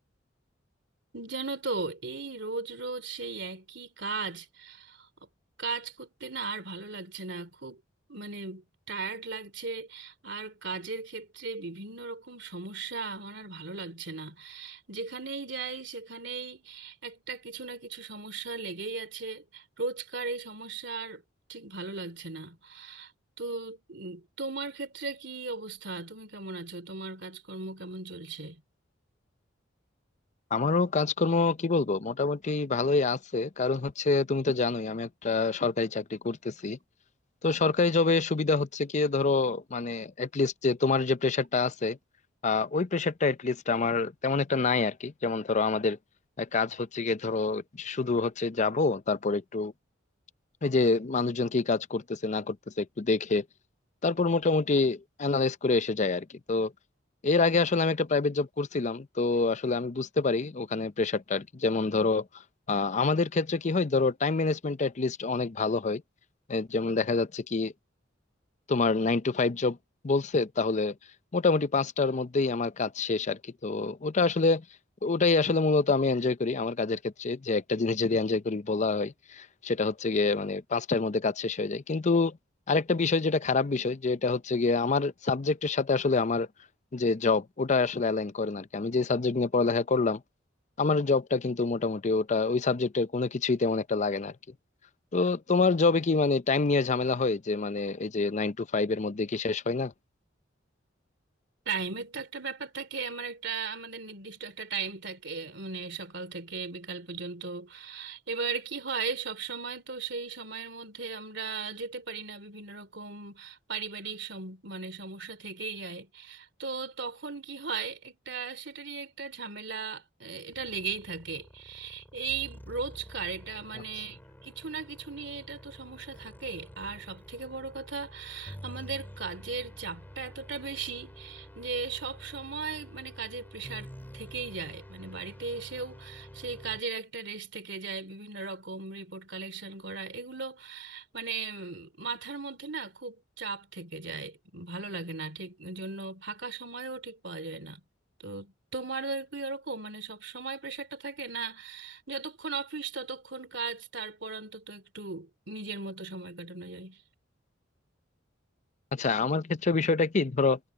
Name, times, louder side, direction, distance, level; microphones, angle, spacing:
voice 1, 1.1-5.1 5.6-7.8 8.1-21.2 21.5-23.1 23.4-28.6 101.6-147.8 148.2-157.0, right 4 dB, 65° right, 3.2 m, -37 dB
voice 2, 30.5-36.8 37.4-42.0 42.4-46.0 46.4-49.7 50.6-53.4 54.0-56.7 57.2-62.3 62.7-66.0 66.5-67.7 68.7-69.8 70.0-70.9 71.3-74.6 75.0-82.4 82.7-86.5 86.9-90.2 90.8-94.3 95.1-99.9 158.9-160.6, left 4 dB, 40° left, 0.6 m, -27 dB
sound 1, 120.5-136.8, equal, 10° left, 3.5 m, -49 dB
head